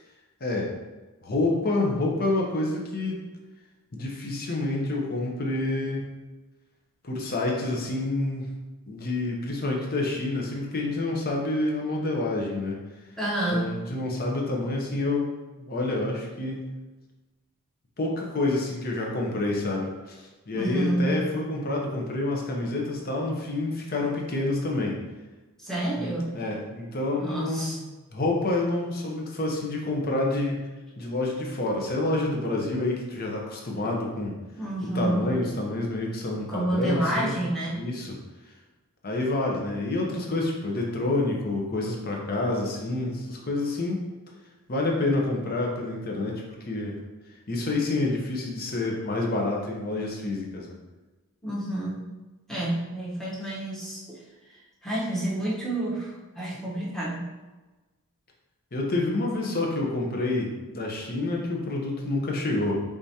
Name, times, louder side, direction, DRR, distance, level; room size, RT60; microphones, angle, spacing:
voice 1, 1.2-3.2 3.9-6.1 7.0-8.5 8.9-12.8 13.5-15.3 15.6-16.6 18.0-25.0 26.0-26.1 26.3-27.8 28.1-30.6 31.0-34.4 34.8-37.4 37.7-38.2 39.0-44.0 44.7-47.0 47.5-50.8 58.7-62.7, left 2 dB, 45° left, -1 dB, 0.8 m, -28 dB
voice 2, 13.2-13.7 20.5-21.2 25.6-26.4 27.2-27.8 34.6-35.2 36.5-37.9 51.4-52.0 52.5-54.2 54.8-57.3 59.5-59.6, right 1 dB, ahead, -7 dB, 0.9 m, -29 dB
4.9 x 3.5 x 2.8 m, 1.2 s
head